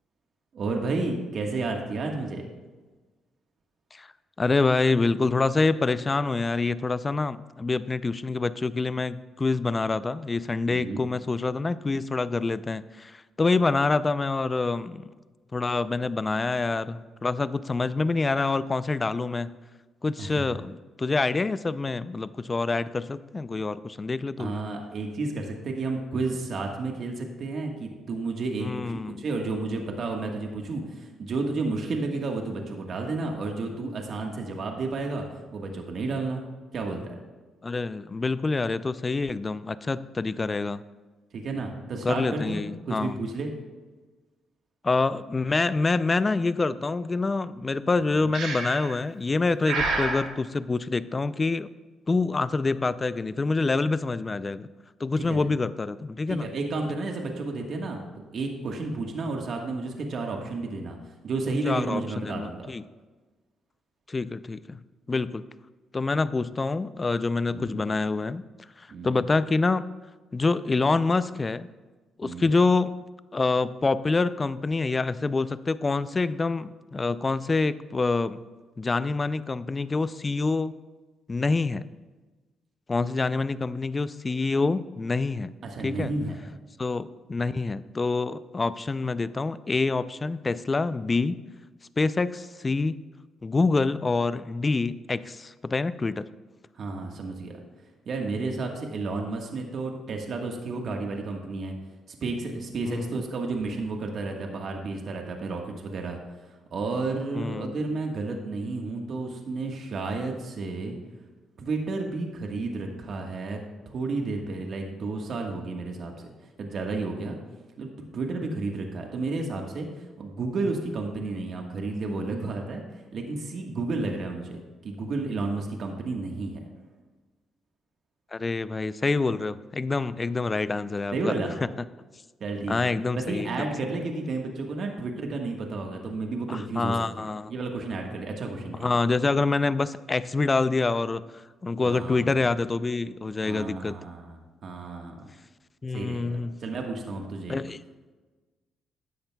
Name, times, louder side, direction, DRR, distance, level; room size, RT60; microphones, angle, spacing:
voice 1, 0.5-2.5 10.7-11.1 20.2-20.4 24.4-35.2 35.5-36.4 36.7-37.2 41.3-43.5 55.3-55.5 56.3-61.0 61.2-62.7 67.5-67.8 68.9-69.2 72.2-72.5 85.7-86.4 96.7-97.6 98.1-101.7 102.1-106.2 106.5-111.0 111.6-113.6 113.9-116.1 116.6-117.4 117.8-119.9 120.2-126.7 131.1-131.6 132.4-137.0 137.5-138.9 141.8-142.2 143.4-144.4 144.6-145.1 145.9-147.6, right 3 dB, 60° right, 2 dB, 1.4 m, -32 dB
voice 2, 4.4-15.1 15.5-19.6 20.0-24.6 28.6-29.3 37.6-40.8 42.0-43.2 44.8-51.7 52.1-54.7 55.0-56.5 61.7-62.8 64.1-64.8 65.1-65.4 65.9-68.4 68.8-69.9 70.3-71.7 72.2-73.0 73.3-78.4 78.8-80.7 81.3-81.9 82.9-85.5 85.8-86.1 86.8-91.4 92.0-93.0 93.4-96.3 102.8-103.2 107.3-107.8 128.3-131.3 132.7-133.7 136.5-137.5 138.8-144.0 145.8-146.6 147.5-147.8, left 3 dB, 25° left, 15 dB, 0.4 m, -26 dB
Breathing, 48.3-48.9 49.6-50.2, right 3 dB, 75° right, 1.8 m, -28 dB
14.5 x 10.5 x 2.3 m, 1.3 s
cardioid pair, 90°, 0 cm